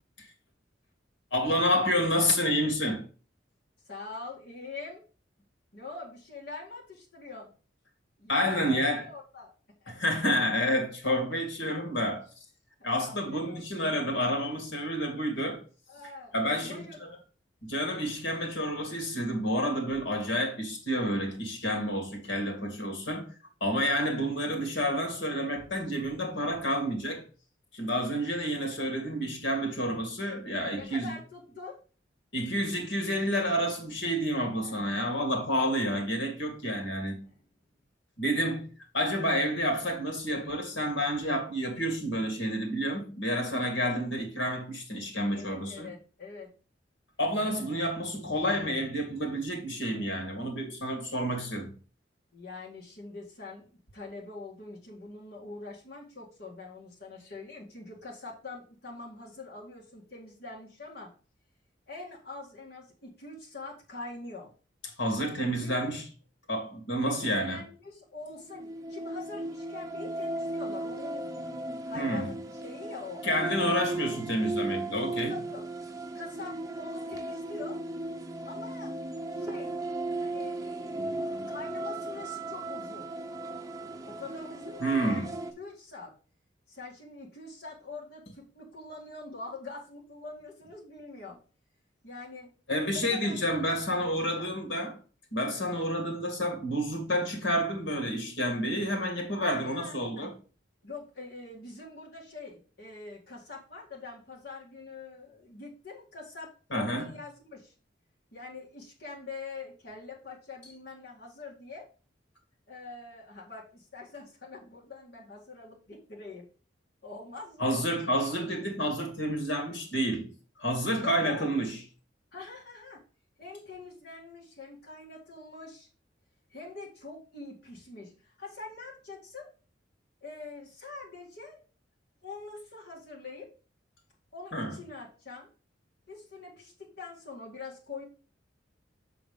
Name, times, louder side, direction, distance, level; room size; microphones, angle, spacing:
voice 1, 1.3-3.0 8.3-9.1 9.9-12.3 12.8-15.6 16.3-17.1 17.6-23.3 23.6-27.2 27.7-31.1 32.3-37.2 38.2-38.7 38.9-45.9 47.2-51.7 64.8-66.1 66.5-67.6 71.9-72.3 73.2-75.4 84.8-85.3 92.7-95.0 95.3-100.3 106.7-107.1 117.6-120.3 120.6-121.8 134.5-134.8, equal, 85° left, 2.2 m, -29 dB
voice 2, 3.9-5.0 5.7-7.5 8.2-8.8 9.0-9.5 9.8-10.1 12.8-13.9 15.9-17.0 30.7-31.8 34.6-35.3 37.2-37.3 45.3-46.5 47.6-47.7 52.3-61.1 61.9-64.5 65.4-65.8 67.0-73.2 75.3-75.6 76.1-77.8 78.5-79.0 79.2-79.7 80.2-81.0 81.5-83.1 84.1-86.1 86.7-91.4 92.0-92.5 92.9-94.5 99.4-100.3 100.8-107.7 108.3-111.9 112.7-116.5 117.0-117.8 121.0-121.5 122.3-123.0 123.4-125.9 126.5-129.5 130.2-131.6 132.2-133.5 134.3-135.5 136.1-138.0, left 3 dB, 60° left, 2.1 m, -44 dB
sound 1, 68.3-85.5, right 2 dB, 20° right, 0.7 m, -36 dB
6.9 x 3.8 x 5.1 m
head